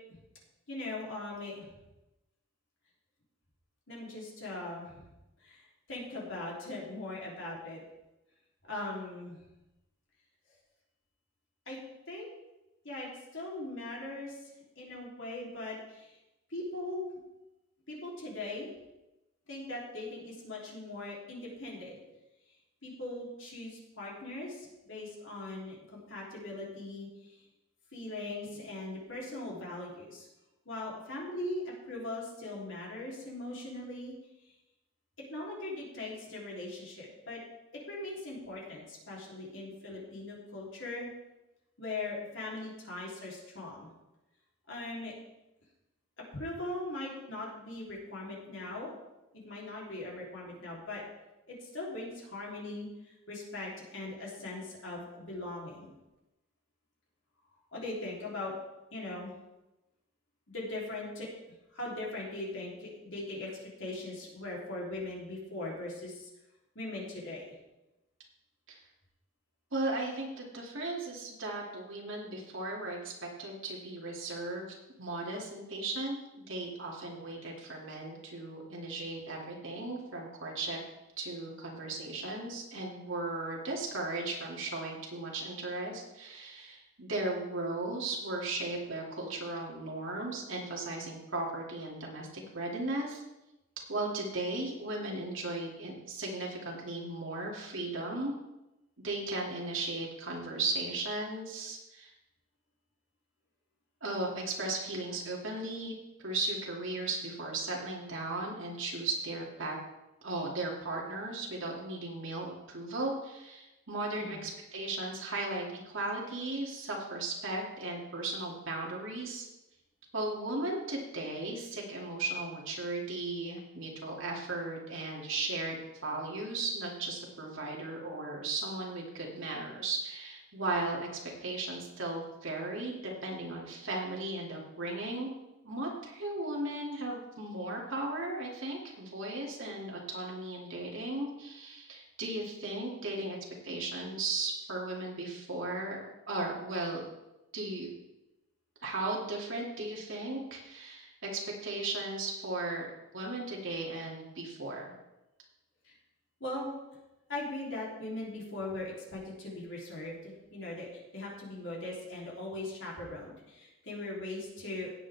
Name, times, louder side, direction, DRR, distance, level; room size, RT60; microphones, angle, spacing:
voice 1, 0.7-1.7 3.9-5.0 5.4-7.8 8.6-9.4 11.7-11.8 12.1-12.3 12.8-16.2 16.5-17.0 17.9-18.7 19.5-22.0 22.8-27.4 27.9-30.3 30.7-34.1 35.3-37.4 37.7-41.1 41.8-43.9 44.7-45.1 46.3-48.9 49.3-51.0 51.5-52.9 53.3-55.9 57.7-58.5 58.9-59.3 60.5-61.3 61.7-66.3 66.8-67.5 114.2-114.5 155.8-155.9 156.4-156.7 157.3-164.9, left 2 dB, 60° left, -4 dB, 3.8 m, -40 dB
voice 2, 69.7-73.1 73.4-74.7 75.0-76.2 76.5-80.8 81.2-93.2 93.9-98.3 99.0-102.1 104.0-105.9 106.2-109.8 110.2-119.4 120.1-132.9 133.2-135.3 135.6-143.4 143.6-147.0 147.5-147.9 148.8-152.9 153.1-154.9, right 2 dB, 65° right, -2 dB, 2.9 m, -36 dB
16.5 x 8.5 x 3.7 m, 0.97 s
head